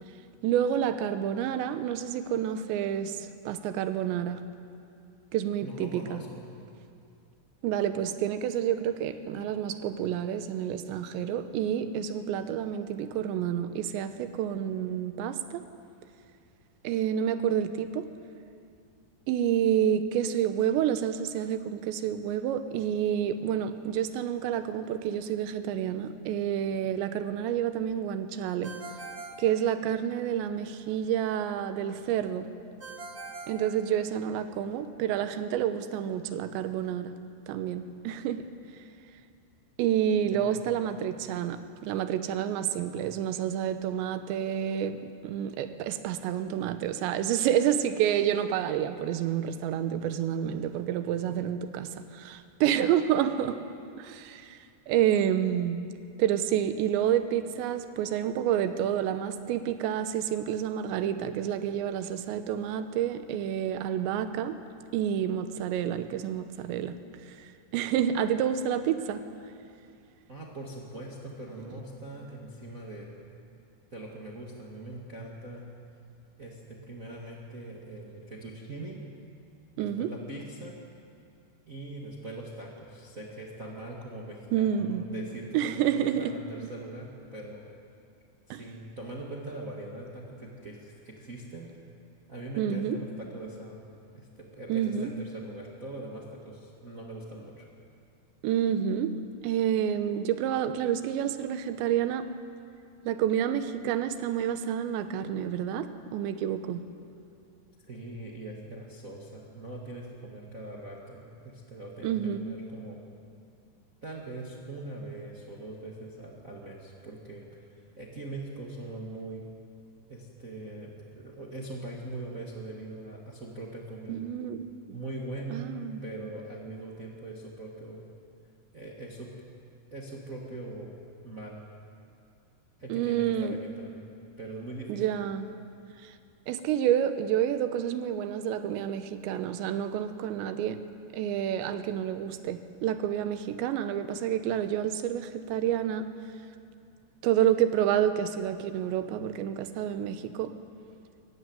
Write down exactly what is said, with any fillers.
Luego la carbonara, no sé si conoces pasta carbonara, que es muy no típica. Vale, pues tiene que ser yo creo que una de las más populares en el extranjero y es un plato también típico romano y se hace con pasta, eh, no me acuerdo el tipo, y queso y huevo. La salsa se hace con queso y huevo y bueno, yo esta nunca la como porque yo soy vegetariana. Eh, la carbonara lleva también guanciale, que es la carne de la mejilla del cerdo. Entonces yo esa no la como, pero a la gente le gusta mucho la carbonara también. Y luego está la matriciana. La matriciana es más simple, es una salsa de tomate, es pasta con tomate, o sea, eso, eso sí que yo no pagaría por eso en un restaurante personalmente, porque lo puedes hacer en tu casa. Pero, eh, pero sí, y luego de pizzas pues hay un poco de todo. La más típica, así simple, es la margarita, que es la que lleva la salsa de tomate, eh, albahaca y mozzarella, el queso mozzarella. ¿A ti te gusta la pizza? Ah, por supuesto, pero no está encima de, de lo que me gusta. A mí me encanta, este, primeramente, el fettuccine, después uh-huh. la pizza y después los tacos. Sé que está mal como mexicano mm. decir que está en tercer lugar, pero sí, tomando en cuenta la variedad de tacos que, que, que existen, a mí me uh-huh. encantan los tacos de asado. Este, uh-huh. Ese está en tercer lugar. Todos los demás tacos no me gustan mucho. Uh-huh. Eh, yo he probado, claro, es que yo al ser vegetariana, la comida mexicana está muy basada en la carne, ¿verdad? ¿O me equivoco? Sí, y es grasosa, no tienes que comer cada rato, este, lo tienes uh-huh. que comer como tal vez una vez o dos veces al, al mes, porque aquí en México somos muy, este, es un país muy obeso debido a, a su propia comida, uh-huh. muy buena, uh-huh. pero al mismo tiempo es su propio eh, es, su, es su propio mal. Hay que mm. estar pero es muy difícil. Ya. Es que yo, yo he oído cosas muy buenas de la comida mexicana, o sea, no conozco a nadie eh, al que no le guste la comida mexicana. Lo que pasa es que, claro, yo al ser vegetariana, todo lo que he probado, que ha sido aquí en Europa, porque nunca he estado en México,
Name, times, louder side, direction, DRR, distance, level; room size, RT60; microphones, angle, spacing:
voice 1, 0.4-4.4 5.3-6.2 7.6-15.7 16.8-18.1 19.3-28.8 29.4-32.5 33.5-37.1 37.5-38.5 39.8-53.6 54.0-54.6 54.9-55.8 56.2-64.6 64.9-67.0 67.3-69.2 79.8-80.1 84.5-85.0 85.5-86.3 88.5-88.6 92.6-93.0 94.7-95.1 98.4-102.3 103.0-106.8 112.0-112.4 124.1-125.0 125.5-126.0 132.9-133.6 134.9-135.6 136.0-136.1 136.5-140.8 141.1-146.1 147.2-150.6, right 10 dB, 85° right, 10 dB, 3.2 m, -29 dB
voice 2, 5.6-6.5 40.2-40.7 70.3-73.1 73.9-75.6 76.4-79.0 79.8-80.8 81.7-87.7 88.5-91.7 92.3-93.8 94.1-97.7 107.9-113.0 114.0-117.6 118.0-119.5 120.1-124.3 124.9-125.7 126.0-128.0 128.7-129.3 129.9-130.9 131.2-131.6 132.8-134.1 134.4-135.0, right 2 dB, 65° right, -2 dB, 0.8 m, -41 dB
Ringtone, 28.6-30.3 32.8-34.5, right 3 dB, 30° right, 1.8 m, -43 dB
23.0 x 15.0 x 9.5 m, 2.5 s
omnidirectional pair, 5.0 m